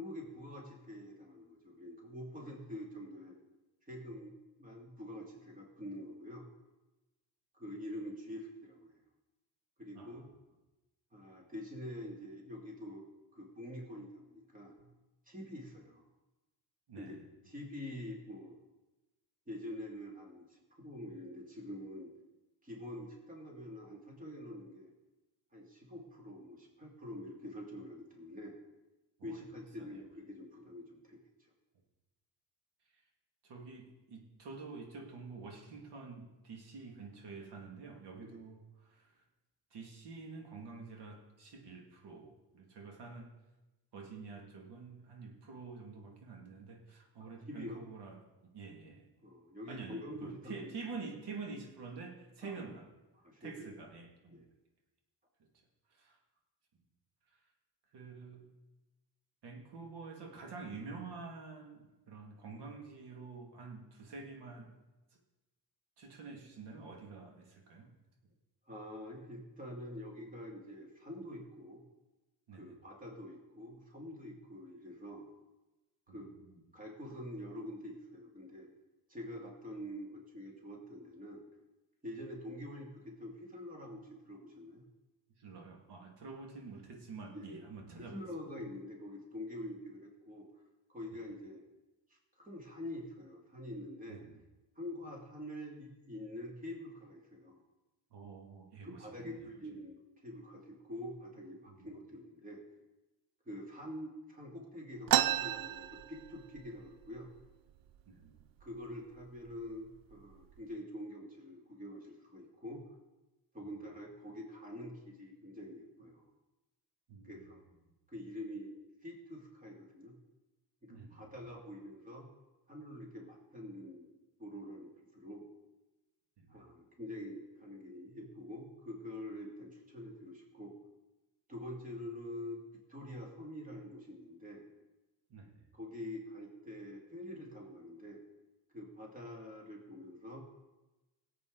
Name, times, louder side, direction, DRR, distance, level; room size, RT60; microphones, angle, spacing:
voice 1, 0.0-3.4 3.9-6.5 7.5-9.0 9.8-10.3 11.1-13.0 13.3-14.8 15.3-16.0 17.0-17.2 17.4-18.6 19.5-22.1 22.6-24.9 25.5-28.6 29.2-31.2 38.3-38.4 47.2-47.8 49.2-50.7 52.4-52.8 53.2-53.8 54.3-54.5 68.7-71.8 72.5-75.3 76.1-76.3 76.7-78.7 79.1-81.4 82.0-84.8 87.3-87.6 88.0-90.5 90.9-91.6 92.1-94.2 94.7-97.6 98.8-100.0 100.2-102.6 103.5-107.3 108.6-112.8 113.5-116.3 117.2-117.6 118.1-118.7 119.0-120.1 120.8-122.3 122.7-124.1 124.4-125.5 126.5-130.8 131.5-132.6 132.9-134.7 135.7-138.2 138.7-140.4, left 1 dB, 20° right, -1 dB, 2.7 m, -46 dB
voice 2, 16.9-17.2 29.2-29.4 29.8-30.0 33.4-39.1 39.7-43.3 43.9-49.1 49.7-52.9 53.4-54.5 55.9-56.2 57.9-58.5 59.4-64.7 66.0-67.9 72.5-72.8 76.1-76.6 85.4-88.3 94.1-94.4 98.1-99.4 101.7-101.9 108.1-108.5 117.1-117.4 120.9-121.4 126.4-126.6 135.3-135.7, right 4 dB, 70° right, 2 dB, 2.4 m, -48 dB
sound 1, 105.1-106.7 107.0-107.1 107.4-108.0 108.6-108.8 109.5-109.6 110.1-110.6, right 12 dB, 55° right, 0.5 m, -32 dB
19.5 x 8.2 x 4.0 m, 1.1 s
cardioid pair, 110°, 41 cm